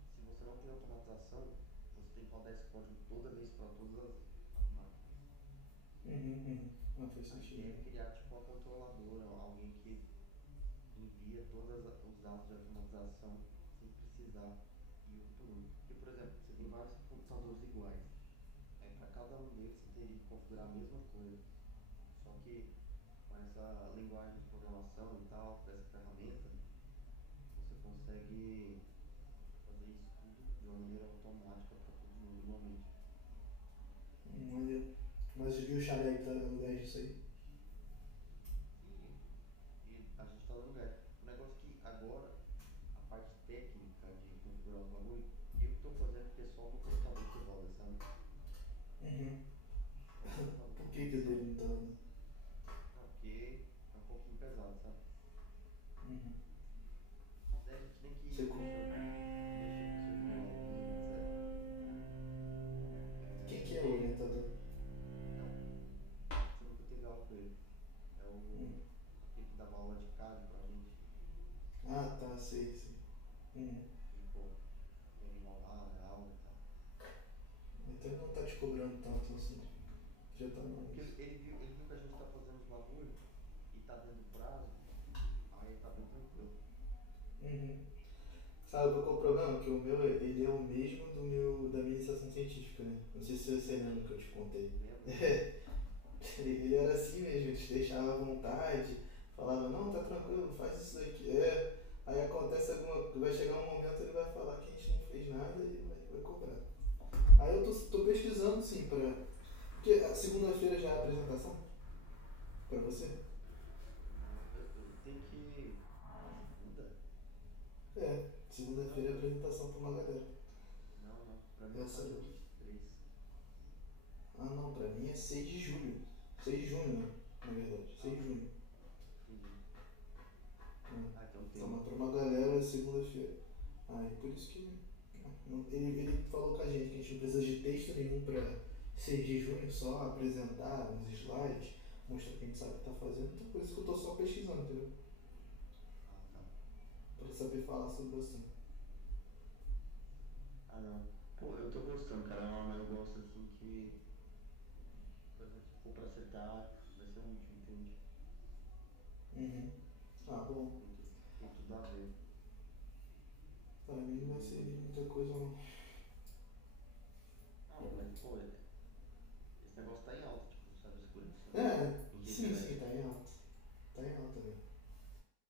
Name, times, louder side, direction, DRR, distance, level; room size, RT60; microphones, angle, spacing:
voice 1, 0.1-1.5 1.9-4.2 4.5-5.1 7.3-10.0 10.9-13.4 13.8-14.6 15.1-18.1 18.8-21.4 22.2-22.7 23.3-26.6 27.5-28.8 29.7-32.9 38.8-39.1 39.8-40.9 41.2-42.3 42.9-45.3 45.6-48.0 50.2-51.4 52.9-53.6 53.9-55.0 57.6-58.9 59.5-61.3 63.2-64.1 65.3-65.6 66.3-67.6 68.2-68.8 69.3-70.9 72.0-72.3 74.1-74.5 75.2-76.6 80.4-83.2 83.7-84.8 85.5-86.6 94.7-95.2 99.9-100.4 107.9-108.0 114.1-115.8 116.3-116.9 118.9-119.2 120.9-123.0 128.0-128.2 129.2-129.6 131.1-131.8 146.0-146.5 150.7-154.0 155.4-156.7 157.0-158.0 160.8-162.1 164.1-164.7 167.7-168.6 169.6-171.6 172.1-172.7, right 5 dB, 70° right, -1 dB, 1.0 m, -53 dB
voice 2, 6.0-6.7 7.0-7.8 34.3-34.9 35.4-37.1 46.9-47.0 47.3-47.4 48.0-48.1 49.0-49.4 50.2-51.9 56.0-56.3 58.3-58.7 63.5-64.4 66.3-66.4 68.5-68.7 71.8-72.7 73.5-73.8 77.0-77.1 77.8-79.6 80.4-80.9 87.4-87.7 88.7-94.7 95.1-95.4 96.2-99.0 99.4-101.6 102.1-106.6 107.1-109.2 109.8-111.5 112.7-113.1 116.1-116.3 118.0-118.2 118.5-120.2 121.7-122.2 124.4-126.0 126.4-127.1 127.4-128.4 130.8-131.1 131.6-133.3 133.9-134.7 135.5-138.5 139.0-141.6 142.1-144.9 147.2-148.4 159.3-159.7 160.3-160.7 163.9-165.7 167.8-168.0 171.5-172.0 172.3-173.1 174.0-174.5, left 3 dB, 85° left, -3 dB, 0.7 m, -38 dB
sound 1, 58.6-66.2, right 5 dB, 90° right, 1.3 m, -46 dB
sound 2, 108.0-116.7, right 1 dB, 45° left, 0.7 m, -53 dB
3.2 x 2.4 x 2.5 m, 0.65 s
omnidirectional pair, 2.0 m